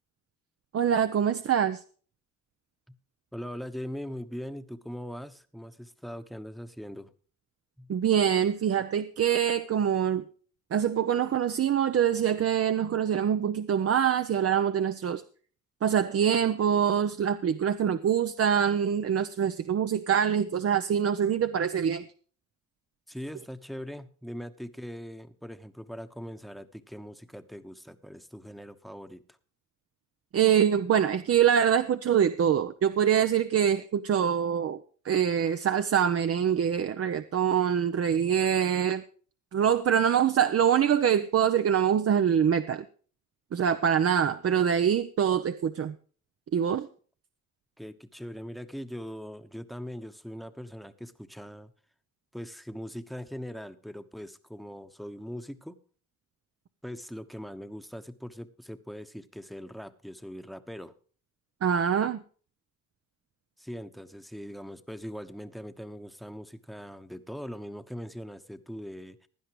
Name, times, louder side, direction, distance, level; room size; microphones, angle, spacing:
voice 1, 0.7-1.8 7.9-10.3 10.7-15.2 15.8-22.1 30.3-34.8 35.0-39.0 39.5-42.9 43.5-45.9 46.5-46.9 61.6-62.2, right 8 dB, 45° right, 0.7 m, -24 dB
voice 2, 3.3-7.1 7.8-7.9 23.1-29.2 47.8-51.7 52.3-55.8 56.8-60.9 63.6-69.3, equal, ahead, 1.1 m, -41 dB
16.5 x 11.0 x 3.1 m
cardioid pair, 90°, 33 cm